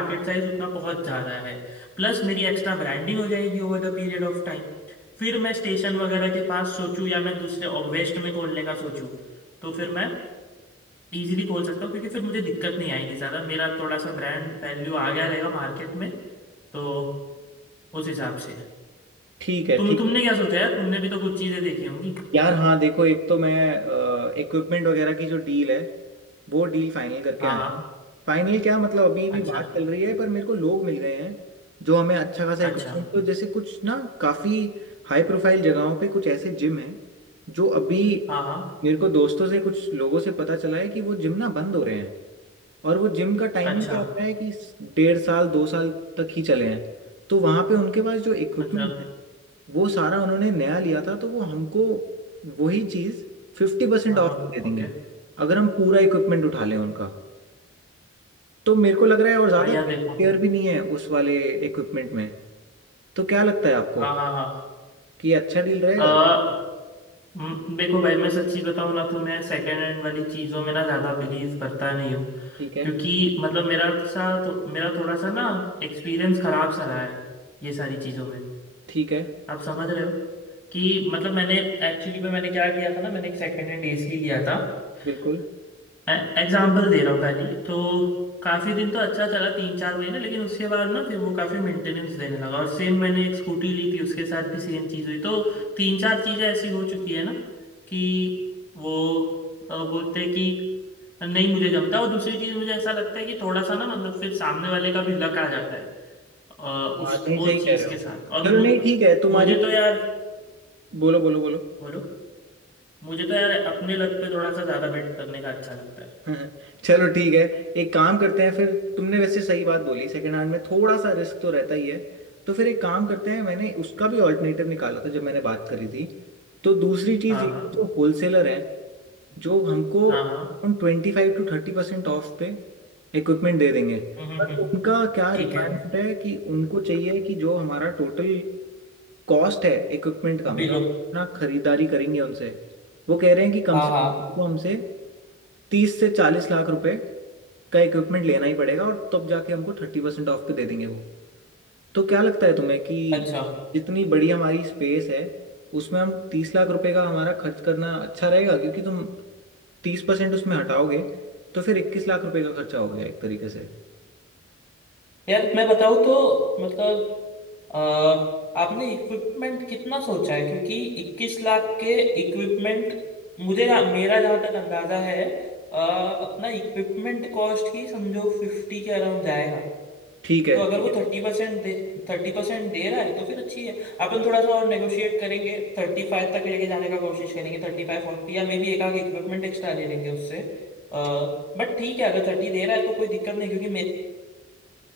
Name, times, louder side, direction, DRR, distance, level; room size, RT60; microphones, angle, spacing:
voice 1, 0.0-4.7 5.2-9.1 9.6-10.1 11.1-16.1 16.7-17.1 17.9-18.6 19.8-22.2 27.4-27.7 29.5-29.6 32.6-33.0 38.3-38.6 43.6-44.0 48.7-48.9 54.1-54.4 54.8-54.9 59.6-60.2 64.0-64.6 66.0-66.6 67.3-77.2 77.6-78.4 79.5-80.1 80.7-84.6 85.0-85.1 86.1-88.1 88.4-97.4 97.9-98.3 98.7-99.2 99.7-100.6 101.2-105.8 106.6-108.7 109.3-110.0 111.8-112.0 113.0-116.1 127.3-127.7 130.1-130.4 134.2-134.6 135.3-135.7 140.4-140.9 143.7-144.1 153.1-153.5 165.3-167.0 167.7-168.2 168.5-172.9 173.4-175.3 175.7-179.6 180.5-181.8 182.1-190.4 190.9-193.8, left 1 dB, 10° left, -3 dB, 6.3 m, -25 dB
voice 2, 19.4-19.8 22.3-25.9 26.5-27.8 28.3-31.4 31.8-34.7 35.1-37.0 37.5-38.2 38.8-42.1 42.8-46.8 47.3-48.9 49.7-52.0 52.4-53.2 53.6-54.9 55.4-57.1 58.7-59.8 60.2-62.3 63.2-64.1 65.2-66.1 72.6-72.9 78.9-79.3 85.0-85.4 107.0-107.9 108.4-109.6 110.9-111.6 116.3-116.5 116.8-122.0 122.5-126.1 126.6-127.5 127.8-128.6 129.4-130.2 130.6-132.6 133.1-134.0 134.4-138.5 139.3-140.8 141.1-142.6 143.1-143.8 144.4-144.8 145.7-147.0 147.7-151.0 151.9-153.2 153.7-155.3 155.7-159.1 159.8-161.1 161.5-163.7 180.2-180.6, right 2 dB, 70° right, 8 dB, 1.2 m, -22 dB
23.5 x 18.5 x 7.9 m, 1.3 s
head